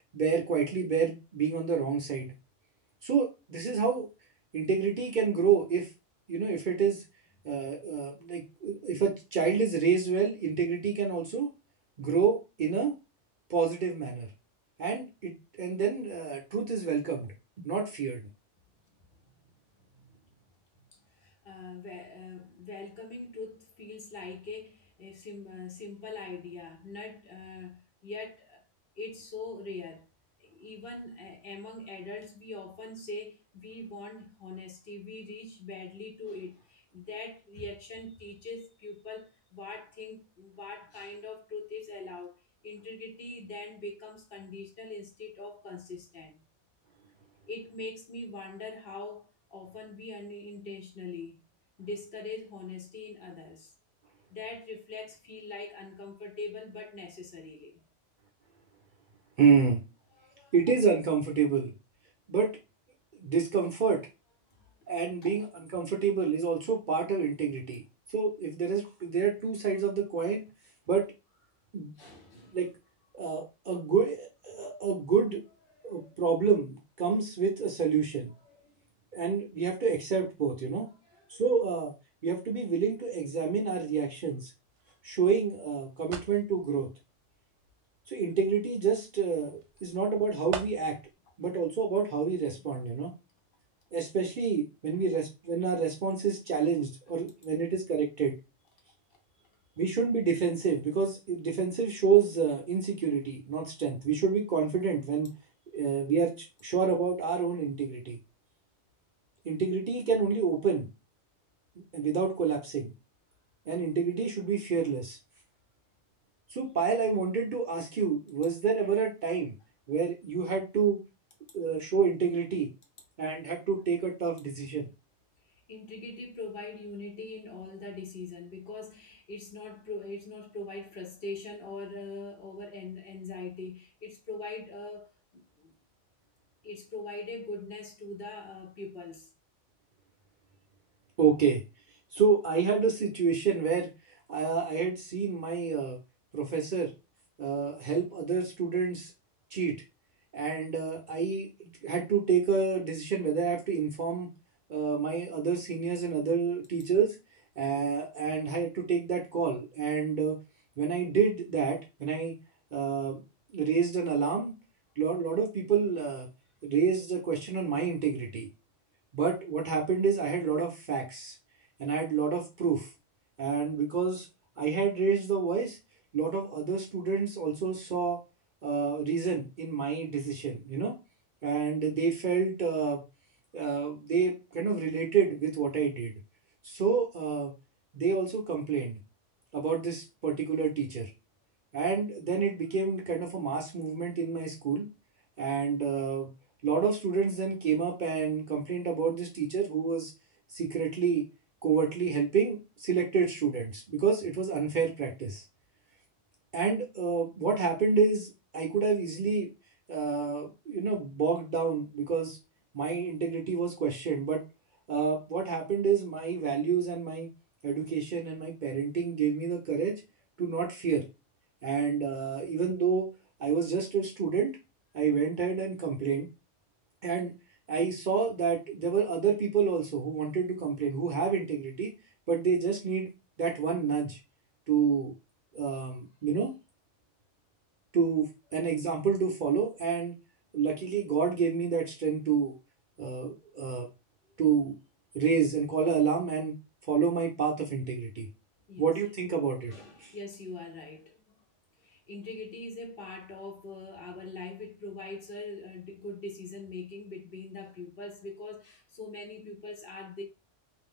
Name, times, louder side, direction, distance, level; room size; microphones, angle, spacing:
voice 1, 0.1-2.3 3.0-4.1 4.5-5.9 6.3-7.0 7.4-11.5 12.0-12.9 13.5-14.3 14.8-17.3 17.6-18.3 59.4-59.8 60.5-61.7 62.3-62.5 63.2-64.0 64.9-67.8 68.1-70.4 70.9-71.0 71.7-71.9 72.5-72.7 73.1-75.4 75.8-78.3 79.1-80.9 81.3-81.9 82.2-84.5 85.0-86.9 88.1-91.0 91.4-93.1 93.9-98.3 99.8-105.3 105.7-108.2 109.4-110.9 111.9-112.9 113.7-115.2 116.5-119.5 119.9-121.0 121.5-122.7 123.2-124.9 141.2-141.6 142.1-143.9 144.3-146.0 146.3-146.9 147.4-149.1 149.5-149.8 150.3-151.5 151.8-154.3 154.7-157.1 157.6-160.4 160.8-162.3 162.7-163.2 163.5-164.5 165.0-166.3 166.6-168.5 169.1-171.3 171.8-172.9 173.4-174.3 174.6-175.8 176.1-178.2 178.6-181.0 181.4-183.0 183.5-186.1 186.6-187.5 187.9-189.0 189.5-191.1 191.7-194.9 195.4-196.3 196.6-200.1 200.5-201.2 201.6-205.4 206.5-209.5 209.9-212.4 212.7-214.4 214.9-217.3 217.6-220.0 220.4-221.0 221.6-223.1 223.4-224.6 224.9-226.3 227.0-227.3 227.7-231.9 232.3-233.1 233.4-234.2 234.7-235.1 235.5-236.5 237.9-240.1 240.5-242.5 243.0-243.9 244.4-244.7 245.1-246.5 246.9-248.3 248.8-249.7 250.0-250.1, right 6 dB, 50° right, 0.6 m, -28 dB
voice 2, 21.2-28.6 29.0-30.0 30.4-42.4 42.6-46.4 47.5-51.4 51.8-53.7 54.3-57.8 60.2-60.5 65.2-65.4 72.0-72.6 75.7-76.2 78.4-78.7 81.1-81.4 125.7-135.7 136.6-139.3 244.3-244.4 248.7-248.9 249.7-251.2 251.8-260.2, left 3 dB, 55° left, 1.0 m, -42 dB
sound 1, 84.7-91.1, right 8 dB, 80° right, 0.9 m, -45 dB
2.5 x 2.5 x 3.6 m
omnidirectional pair, 1.2 m